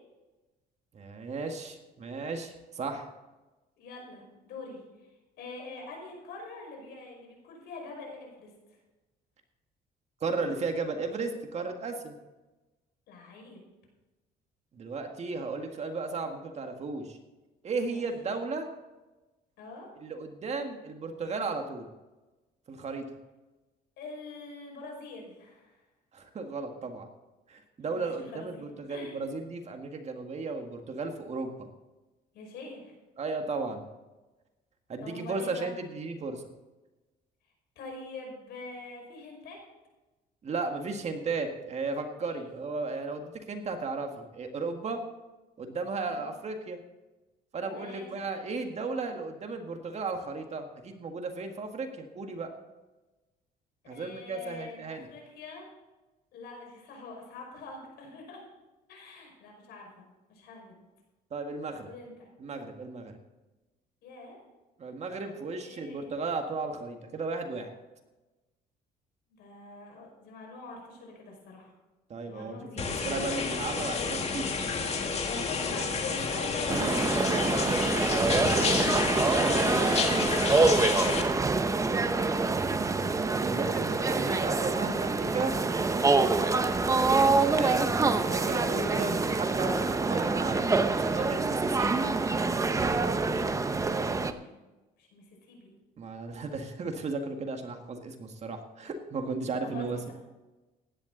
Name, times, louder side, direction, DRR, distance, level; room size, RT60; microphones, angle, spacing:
voice 1, 0.9-3.1 10.2-12.2 14.7-17.2 17.6-18.7 20.0-21.9 22.7-23.0 26.1-27.1 27.5-31.7 33.2-33.8 34.9-36.4 40.4-45.0 45.6-46.8 47.5-52.5 53.9-55.1 61.3-61.9 62.4-63.2 64.8-67.7 72.1-74.5 83.3-85.6 87.3-92.1 96.0-100.1, right 3 dB, 40° right, 5 dB, 1.8 m, -35 dB
voice 2, 3.8-5.1 5.4-8.5 13.1-13.6 17.8-18.0 19.6-19.9 24.0-25.8 27.9-29.2 32.3-32.9 35.0-35.7 37.8-39.6 42.3-42.4 46.0-46.4 47.6-48.1 53.9-55.7 56.3-58.4 58.9-60.8 61.8-62.3 64.0-64.4 65.3-65.4 65.6-66.1 69.3-71.7 72.3-73.4 75.3-81.3 86.3-86.7 93.4-94.6 95.0-95.7 99.6-100.1, left 3 dB, 75° left, 1 dB, 5.5 m, -44 dB
Shower water running, 72.8-81.2, left 4 dB, 40° left, 1.9 m, -30 dB
sound 1, 76.7-94.3, right 3 dB, 20° right, 0.8 m, -26 dB
16.0 x 11.0 x 3.9 m, 1.1 s
cardioid pair, 110°, 17 cm